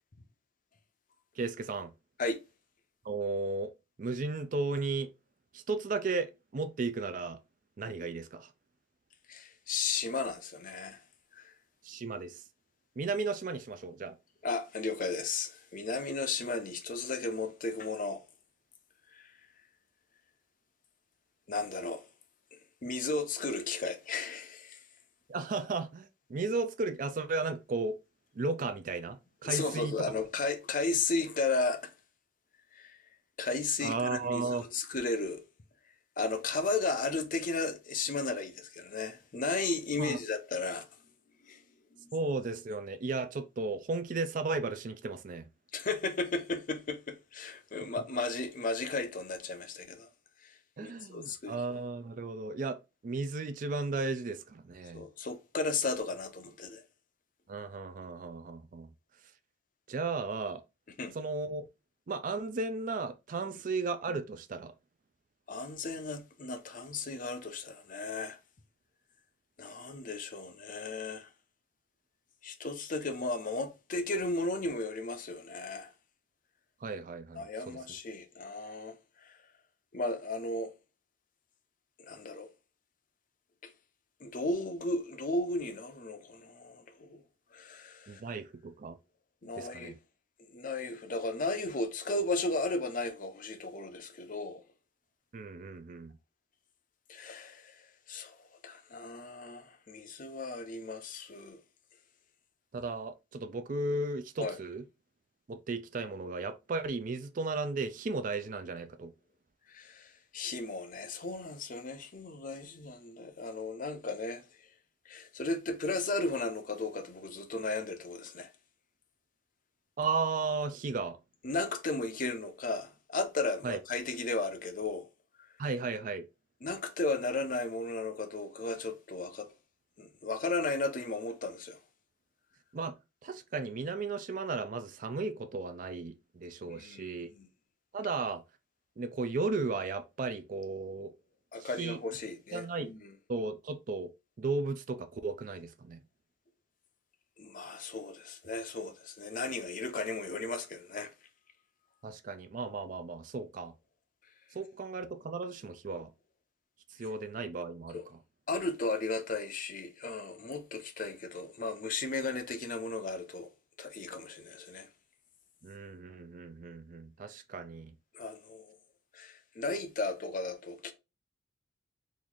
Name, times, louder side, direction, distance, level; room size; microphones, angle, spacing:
voice 1, 1.4-1.9 3.0-3.7 4.0-5.1 5.5-7.4 7.8-8.5 11.8-12.4 13.0-14.2 25.3-28.0 28.4-29.9 33.8-34.6 40.0-40.2 42.1-45.5 50.8-55.1 57.5-58.9 59.9-60.6 61.1-61.6 62.1-64.7 76.8-77.8 88.1-89.0 89.5-90.0 95.3-96.1 102.7-104.8 105.5-109.1 120.0-121.2 123.6-123.8 125.6-126.3 132.7-133.0 133.2-137.3 137.9-138.4 139.0-141.1 141.6-142.0 142.5-142.9 143.3-144.1 144.4-146.0 152.0-153.7 154.5-156.1 157.0-158.0 165.6-167.9, right 3 dB, 40° right, 0.4 m, -35 dB
voice 2, 9.3-11.0 11.3-11.5 14.4-18.2 19.1-19.3 21.5-22.0 22.5-24.8 29.4-31.9 32.7-33.0 33.4-35.4 36.2-40.9 41.5-41.6 41.9-42.1 45.7-50.1 50.4-51.6 54.9-56.8 61.0-61.2 63.4-63.5 65.5-68.4 69.6-71.3 72.4-75.9 77.3-79.0 79.2-79.4 79.9-80.7 82.0-82.5 83.6-83.7 84.2-87.2 87.5-88.2 89.4-89.9 90.4-94.6 97.1-101.6 104.4-104.6 109.7-114.4 115.1-118.5 121.4-125.1 125.4-125.5 126.6-129.5 130.0-131.8 136.7-137.5 141.5-143.1 147.4-151.1 157.9-158.0 158.5-163.5 163.8-164.9 168.1-168.7 169.1-170.9, left 3 dB, 40° left, 0.5 m, -35 dB
3.0 x 2.6 x 3.8 m
head